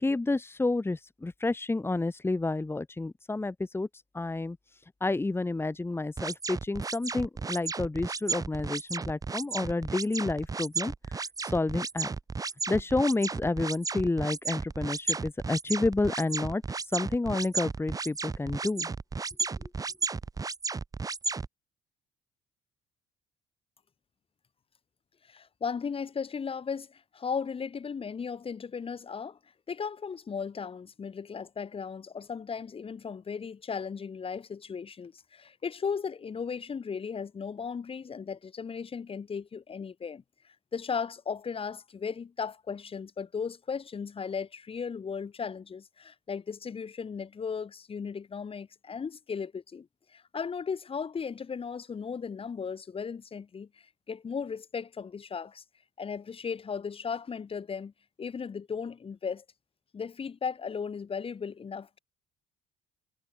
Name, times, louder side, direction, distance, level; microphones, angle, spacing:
voice 1, 0.0-3.9 4.1-4.6 5.0-12.1 12.7-16.6 16.9-18.9, left 2 dB, 15° left, 2.7 m, -30 dB
sound 1, 6.2-21.5, right 4 dB, 20° right, 0.9 m, -34 dB
voice 2, 25.3-29.4 29.7-40.2 40.7-49.9 50.1-53.7 54.1-55.6 56.0-57.9 58.2-59.4 59.9-62.0, left 6 dB, 35° left, 3.6 m, -36 dB
cardioid pair, 110°, 17 cm